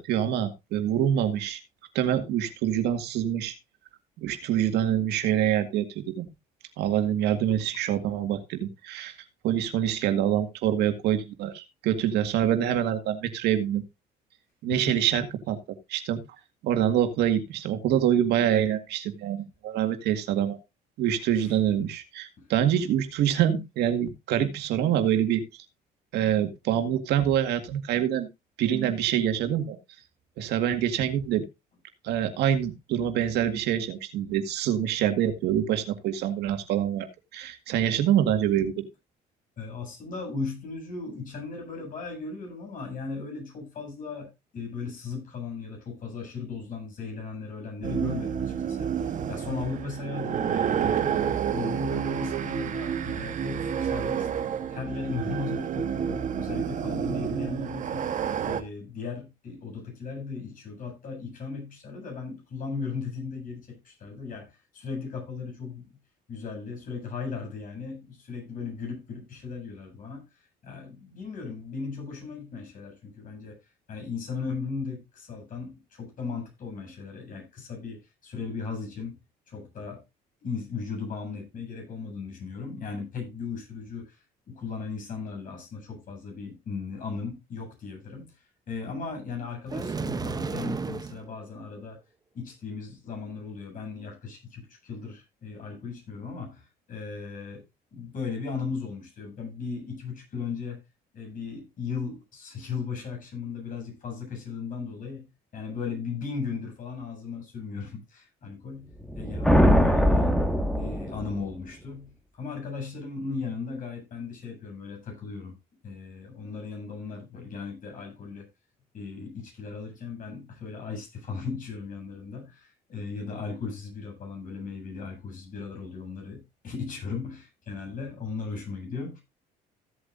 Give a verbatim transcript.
atıyor ama ve vurulmamış. Muhtemelen uyuşturucudan sızmış. Uyuşturucudan ölmüş, öyle yerde yatıyor dedim. Allah dedim, yardım etsin şu adama bak dedim. Polis polis geldi, adam torbaya koydular. Götürdüler. Sonra ben de hemen aradan metroya bindim. Neşeli şarkı patlamıştım. Oradan da okula gitmiştim. Okulda da o gün bayağı eğlenmiştim yani. Rahmet eylesin adama. Uyuşturucudan ölmüş. Daha önce hiç uyuşturucudan, yani garip bir soru ama böyle bir e, bağımlılıktan dolayı hayatını kaybeden birinden bir şey yaşadın mı? Mesela ben geçen gün de e, aynı duruma benzer bir şey yaşamıştım. Dedi, sızmış yerde yatıyordu. Başına polis, ambulans falan vardı. Sen yaşadın mı daha önce böyle bir durum? Ee, Aslında uyuşturucu içenleri böyle bayağı görüyorum ama yani öyle çok fazla e, böyle sızıp kalan ya da çok fazla aşırı dozdan zehirlenenleri, ölenleri görmedim açıkçası. Ya son Avrupa seyahatimde e, Bodrum'da ve İstanbul'da e, hepsi serbest. Her yer inanılmaz akıyordu. Özellikle kadın evlerinde e, diğer e, odadakiler de içiyordu. Hatta ikram etmişlerdi de ben kullanmıyorum dediğimde geri çekmişlerdi. Yani sürekli kafaları çok güzeldi. Sürekli haylardı yani. Sürekli böyle gülüp gülüp bir şeyler diyorlardı bana. Ya, bilmiyorum. Benim çok hoşuma gitmeyen şeyler çünkü bence yani insanın ömrünü de kısaltan çok da mantıklı olmayan şeyler. Yani kısa bir süreli bir haz için çok da in- vücudu bağımlı etmeye gerek olmadığını düşünüyorum. Yani pek bir uyuşturucu kullanan insanlarla aslında çok fazla bir mm, anım yok diyebilirim. Ee, ama yani arkadaşlarımla falan benim de mesela bazen arada içtiğimiz zamanlar oluyor. Ben yaklaşık iki buçuk yıldır e, alkol içmiyorum ama e, böyle bir anımız olmuştu. Ben bir iki buçuk yıl önce e, bir yıl yılbaşı akşamında birazcık fazla kaçırdığımdan dolayı yani böyle bir bin gündür falan ağzıma sürmüyorum alkol. E, genel olarak böyle bir e, anım olmuştu. Ama arkadaşlarımın yanında gayet ben de şey yapıyorum, böyle takılıyorum. E, onların yanında onlar böyle genellikle alkollü e, içkiler alırken ben böyle iced tea falan içiyorum yanlarında. E, ya da alkolsüz bira falan, böyle meyveli alkolsüz biralar oluyor, onları içiyorum genelde. Onlar hoşuma gidiyor.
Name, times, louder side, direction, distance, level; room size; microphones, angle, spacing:
voice 1, 0.0-1.6 1.9-3.5 4.2-6.3 6.8-9.1 9.4-13.8 14.6-15.6 15.9-16.2 16.6-20.6 21.0-25.6 26.1-28.3 28.6-29.8 30.4-31.4 32.0-37.1 37.3-38.9, right 10 dB, 80° right, 1.9 m, -25 dB
voice 2, 14.7-15.0 21.4-21.5 21.8-21.9 22.4-22.5 39.6-54.3 54.7-58.1 58.4-66.0 66.3-73.6 73.9-79.1 79.5-80.0 80.4-92.0 92.3-97.6 97.9-100.8 101.1-105.3 105.5-110.4 110.8-115.6 115.8-118.5 118.9-129.2, left 5 dB, 50° left, 8.0 m, -37 dB
sound 1, 47.8-58.6, right 8 dB, 50° right, 1.3 m, -29 dB
sound 2, 89.7-91.2, right 4 dB, 20° right, 0.8 m, -32 dB
sound 3, 109.0-111.5, equal, 5° left, 1.9 m, -22 dB
16.0 x 8.0 x 2.6 m
cardioid pair, 110°, 17 cm